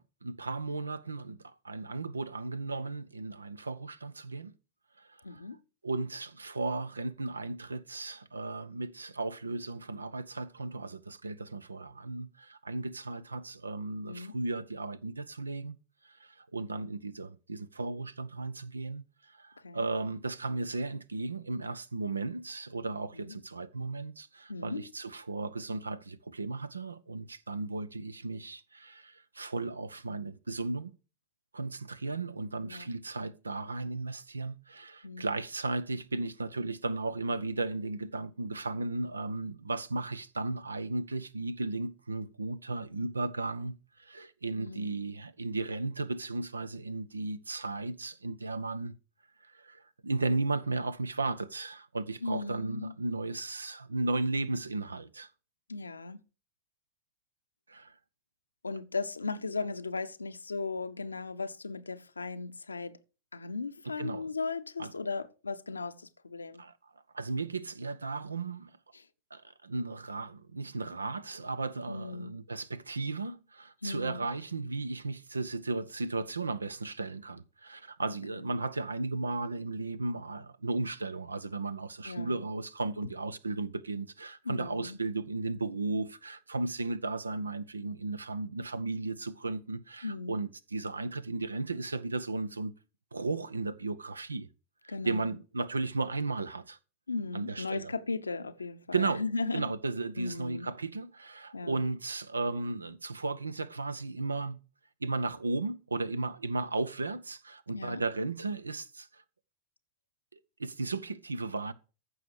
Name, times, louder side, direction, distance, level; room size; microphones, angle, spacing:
voice 1, 0.0-4.5 5.3-5.4 5.8-15.7 16.0-19.1 19.4-30.9 31.5-43.7 44.0-48.9 49.5-55.3 57.7-57.9 63.8-64.3 64.8-64.9 66.6-66.7 67.1-68.7 69.3-92.7 93.1-94.5 94.8-96.8 97.3-97.9 98.9-99.2 99.5-104.6 105.0-109.1 110.6-111.7, right 3 dB, 80° right, 0.7 m, -35 dB
voice 2, 5.2-5.6 14.1-14.3 19.6-19.9 23.2-23.3 24.5-24.9 32.6-32.9 35.0-35.3 44.6-45.0 52.2-52.9 55.7-56.2 58.6-63.0 63.3-66.6 68.9-69.0 71.9-72.3 73.8-74.3 82.1-82.5 83.0-83.1 84.4-85.0 90.0-90.4 94.9-95.3 97.1-99.7 100.2-100.7 101.5-101.8 107.7-108.0, left 3 dB, 80° left, 0.8 m, -37 dB
14.5 x 6.4 x 4.8 m
figure-of-eight pair, 90°, 0 cm